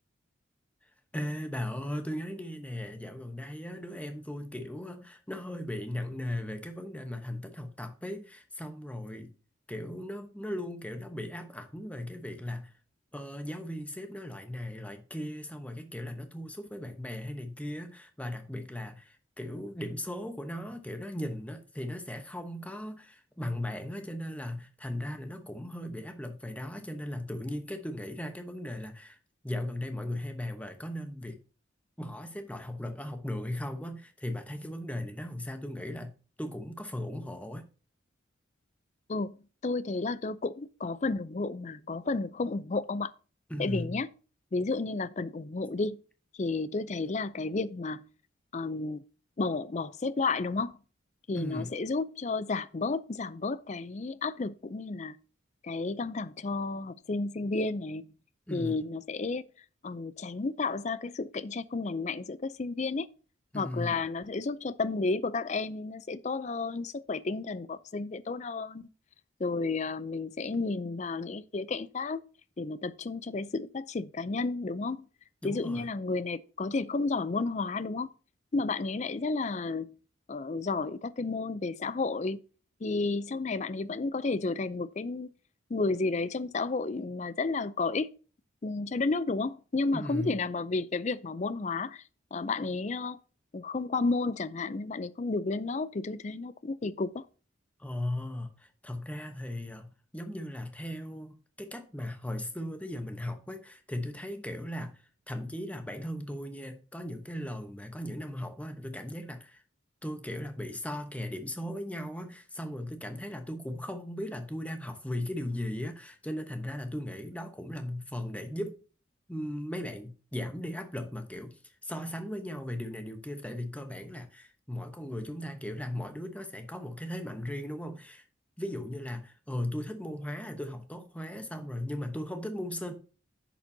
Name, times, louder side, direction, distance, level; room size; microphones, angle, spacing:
voice 1, 1.1-9.3 9.7-12.7 13.1-29.2 29.4-31.4 32.0-36.1 36.4-37.7 43.5-44.0 51.3-51.7 58.5-58.8 63.5-64.0 75.4-75.9 89.9-90.4 97.8-109.6 110.0-118.8 119.3-128.3 128.6-132.9, left 1 dB, 5° left, 0.9 m, -37 dB
voice 2, 39.6-43.1 43.6-44.1 44.5-46.0 46.4-48.0 48.5-49.0 49.4-50.7 51.3-55.2 55.6-58.1 58.5-59.4 59.8-63.1 63.5-68.9 69.4-72.2 72.6-75.1 75.4-78.1 78.5-79.9 80.3-82.4 82.8-85.3 85.7-88.1 88.6-92.0 92.3-93.2 93.5-97.2, left 3 dB, 35° left, 0.4 m, -32 dB
10.5 x 7.0 x 2.7 m
head